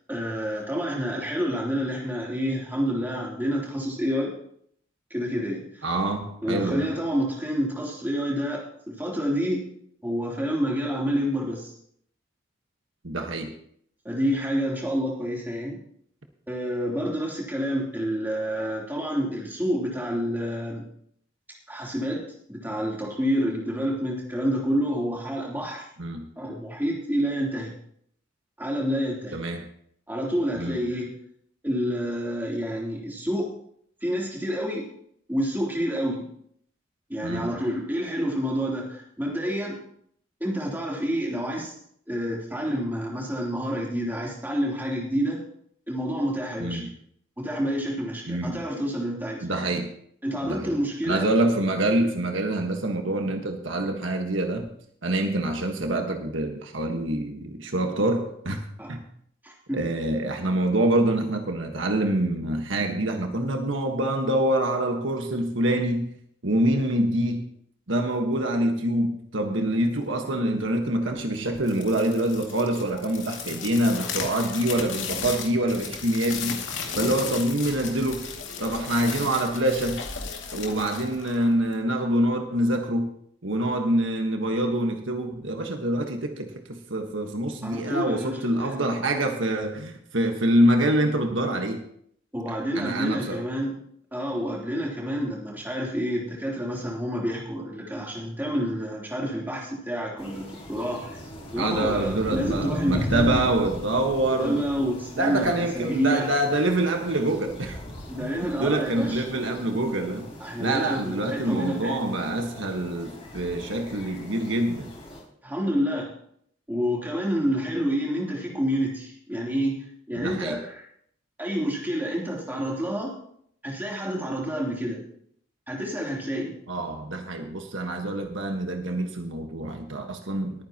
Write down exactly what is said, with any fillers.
آآ طبعًا إحنا الحلو اللي عندنا اللي إحنا إيه، الحمد لله عندنا تخصُّص إيه آي كده، كده يعني. آه، حلو وخلّينا ده. طبعًا متفقين إن تخصُّص الإيه آي ده في الفترة دي هو فاهم مجال عمّال يكبر بس. ده حقيقي. فدي حاجة إن شاء الله كويسة يعني. آآ برضه نفس الكلام ال طبعًا السوق بتاع ال حاسبات، بتاع التطوير الdevelopment الكلام ده كُلّه هو ح بحر إمم. أو محيط إيه لا ينتهي، عالم لا ينتهي. تمام. على طول هتلاقي إمم. إيه، ال يعني السوق فيه ناس كتير أوي والسوق كبير أوي. يعني على إمم. طول، إيه الحلو في الموضوع ده؟ مبدئيًا أنت هتعرف إيه لو عايز آآ تتعلّم مثلًا مهارة جديدة، عايز تتعلّم حاجة جديدة، الموضوع متاح يا باشا، إمم. متاح بأي شكل من الأشكال، إمم. هتعرف توصل للي أنت عايزه. ده حقيقي، ده اتعرّضت حقيقي. أنا عايز لمشكلة أقول لك في مجال في مجال الهندسة موضوع إن أنت تتعلّم حاجة جديدة ده، أنا يمكن عشان سبقتك ب بحوالي شوية كتار آه. آآ إحنا موضوع برضه إن إحنا كُنّا نتعلّم حاجة جديدة، إحنا كُنّا بنقعد بقى ندوّر على الكورس الفُلاني ومين مدّيه، ده موجود على اليوتيوب، طب اليوتيوب أصلًا الإنترنت ما كانش بالشكل اللي موجود عليه دلوقتي ده خالص ولا كان متاح في إيدينا بالسرعات دي ولا بالطاقات دي ولا بالكميات دي، فاللي هو طب مين منزّله، طب إحنا عايزينه على فلاشة وبعدين ن ناخده ونقعد نذاكره ونقعد ن نبيّضه ونكتبه، يا باشا دلوقتي تِك تِك في في في نُص على دقيقة طول يا وصلت باشا. لأفضل حاجة في في في المجال اللي أنت بتدوّر عليه. وبعدين يعني أنا قبلنا بصرا كمان آه، وقبلنا كمان لمّا مش عارف إيه الدكاترة مثلًا وهُم بيحكوا اللي كان عشان تعمل مش عارف البحث بتاعك والّا الدكتوراه، قاعدة يقول لك لازم تروح م المكتبة. مكتبة وتدوّر و مكتبة لأ ده وتستنى كان يمكن ده أسابيع. ده ده level قبل جوجل ده level دول آه يا كانوا باشا. level قبل جوجل ده. إحنا لا، دلوقتي لأ، دلوقتي في حتّة تانية الموضوع تاني. بقى أسهل بشكل كبير جدًا. الحمد لله. وكمان الحلو إيه، إن أنت في community يعني إيه، يعني ده أنت حقيقي. أي مشكلة أنت هتتعرّض لها، هتلاقي حد اتعرّض لها قبل كده، هتسأل هتلاقي. آه، ده حقيقي. بُص أنا عايز أقول لك بقى إن ده الجميل في الموضوع، أنت أصلًا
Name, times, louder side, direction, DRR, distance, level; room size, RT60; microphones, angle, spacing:
voice 1, 0.1-4.3 5.1-5.9 6.4-9.6 10.0-11.7 14.0-15.8 16.5-20.8 21.7-22.2 22.5-25.8 26.4-27.7 28.6-29.3 30.1-31.1 31.6-33.5 34.0-34.8 35.3-36.2 37.1-39.8 40.4-41.7 42.1-45.4 45.9-46.8 47.4-49.5 50.2-51.3 58.8-58.9 59.4-59.8 87.6-88.8 92.3-93.7 94.1-103.4 104.3-106.3 108.1-109.2 110.4-111.9 115.4-116.1 116.7-119.7 120.1-120.8 121.4-123.1 123.6-125.0 125.7-126.6, equal, 10° right, -4 dB, 3.2 m, -28 dB
voice 2, 5.8-6.9 13.0-13.5 26.0-26.2 29.3-29.7 30.6-30.8 37.2-37.5 46.6-46.9 48.3-48.6 49.4-49.9 50.4-50.7 51.0-54.7 55.0-59.0 59.7-66.1 66.4-67.5 67.9-76.6 77.0-78.3 78.6-80.1 80.5-83.1 83.4-91.8 92.5-93.4 101.6-104.7 105.2-107.8 108.2-108.3 108.6-110.3 110.6-114.9 120.2-120.6 126.7-130.6, right 1 dB, 70° right, 4 dB, 1.4 m, -26 dB
sound 1, 71.5-81.9, left 5 dB, 70° left, 2.3 m, -35 dB
sound 2, 100.2-115.2, equal, 30° left, 4.2 m, -37 dB
21.5 x 9.6 x 2.9 m, 0.66 s
head